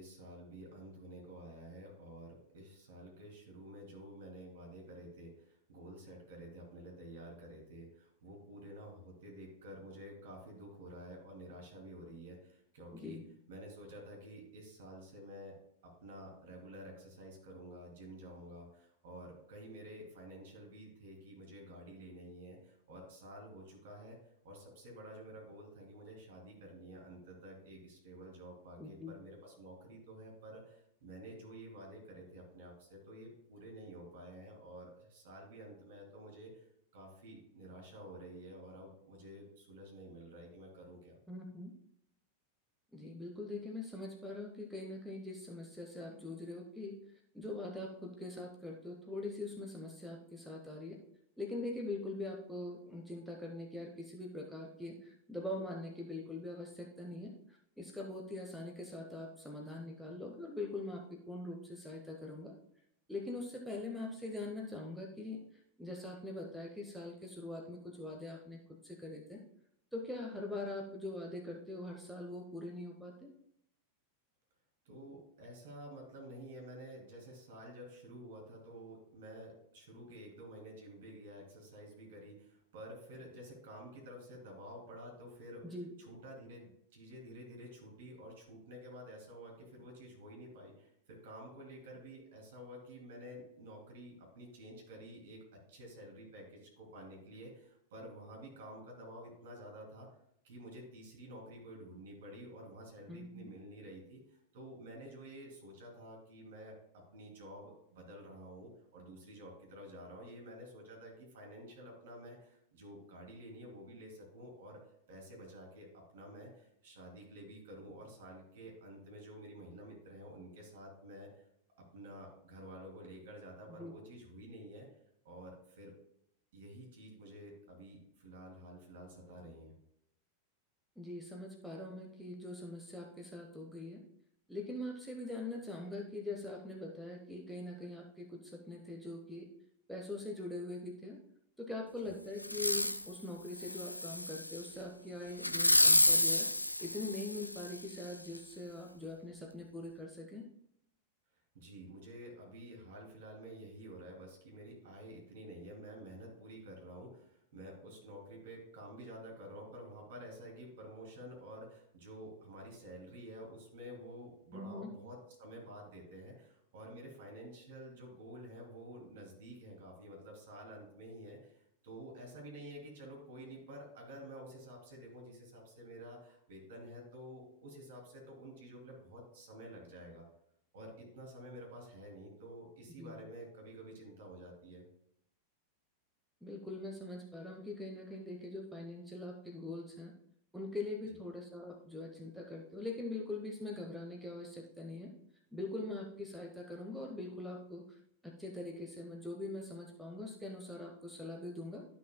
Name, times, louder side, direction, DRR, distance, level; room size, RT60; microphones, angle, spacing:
voice 1, 0.0-13.2 13.5-15.6 15.8-24.2 24.4-36.6 36.9-41.1 74.8-100.1 100.4-104.2 104.5-114.8 115.1-121.3 121.9-124.9 125.2-125.9 126.5-129.7 151.5-171.5 171.8-180.2 180.7-184.8 191.1-191.2, right 1 dB, 55° right, 0 dB, 3.0 m, -50 dB
voice 2, 12.9-13.2 28.8-29.1 41.3-41.7 42.9-47.0 47.3-51.0 51.4-57.3 57.8-62.5 63.1-65.4 65.8-69.4 69.9-73.3 85.6-85.9 103.1-103.5 123.8-123.9 131.0-134.0 134.5-139.5 139.9-141.2 141.6-146.5 146.8-150.4 164.5-164.9 183.0-183.2 186.4-190.1 190.5-195.1 195.5-197.8 198.2-201.8, left 2 dB, ahead, 1 dB, 1.0 m, -43 dB
Fireworks, 142.4-143.0 143.6-144.6 145.4-147.8 148.3-148.4, left 1 dB, 85° left, 0.3 m, -29 dB
12.5 x 5.8 x 2.2 m, 0.72 s
figure-of-eight pair, 90°, 0 cm